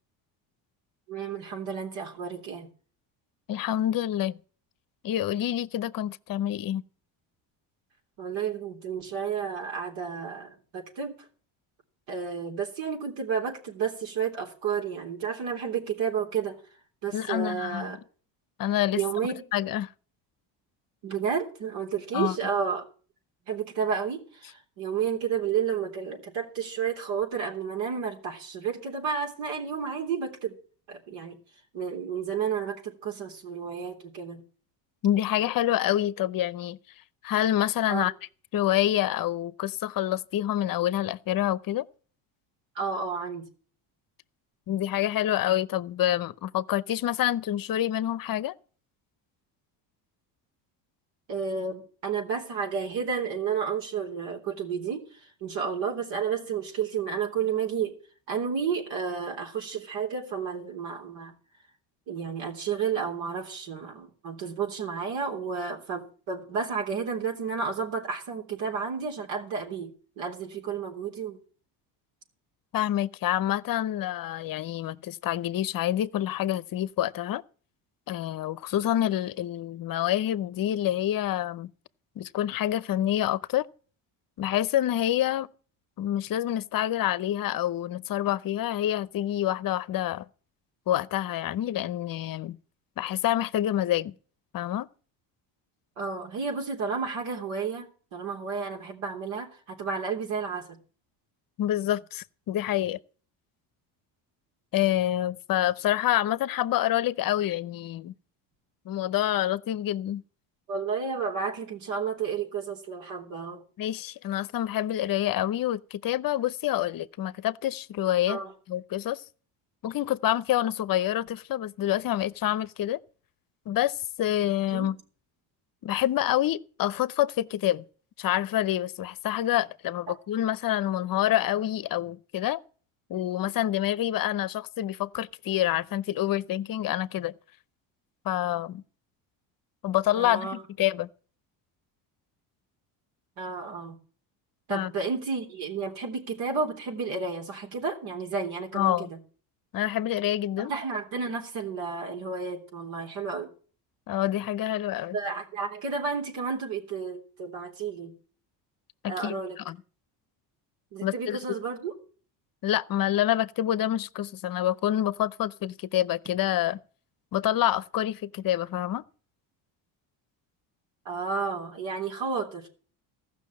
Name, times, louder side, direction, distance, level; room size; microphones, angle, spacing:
voice 1, 1.1-2.7 8.2-11.1 12.1-16.6 17.0-18.0 18.9-19.4 21.0-22.8 23.5-30.6 30.9-31.4 31.7-34.4 37.9-38.1 42.8-43.4 51.3-58.0 58.3-61.3 62.1-71.4 96.0-97.9 98.1-100.6 110.7-113.6 118.3-118.5 124.7-124.9 140.2-140.6 143.4-144.0 144.7-149.2 150.6-153.5 155.1-158.1 159.1-159.6 160.9-161.9 171.1-172.7, right 6 dB, 75° right, 3.4 m, -31 dB
voice 2, 3.5-4.4 5.0-6.8 17.1-18.0 18.6-19.0 19.5-19.9 22.1-22.3 35.0-36.8 37.2-38.1 38.5-41.9 44.7-48.5 72.7-77.4 78.1-81.7 82.2-83.7 84.4-85.5 86.0-90.3 90.9-92.6 93.0-94.1 94.5-94.9 101.6-103.0 104.7-108.1 108.9-110.2 113.8-118.4 118.7-119.2 119.8-123.0 123.7-125.0 125.8-127.8 128.2-132.6 133.1-137.3 138.2-138.8 139.8-141.1 144.7-144.9 148.7-149.1 149.7-150.7 154.1-155.2 159.0-159.8 161.0-161.4 162.6-166.8 167.3-169.0, left 12 dB, 45° left, 0.7 m, -27 dB
14.5 x 6.2 x 8.4 m
supercardioid pair, 90°, 47 cm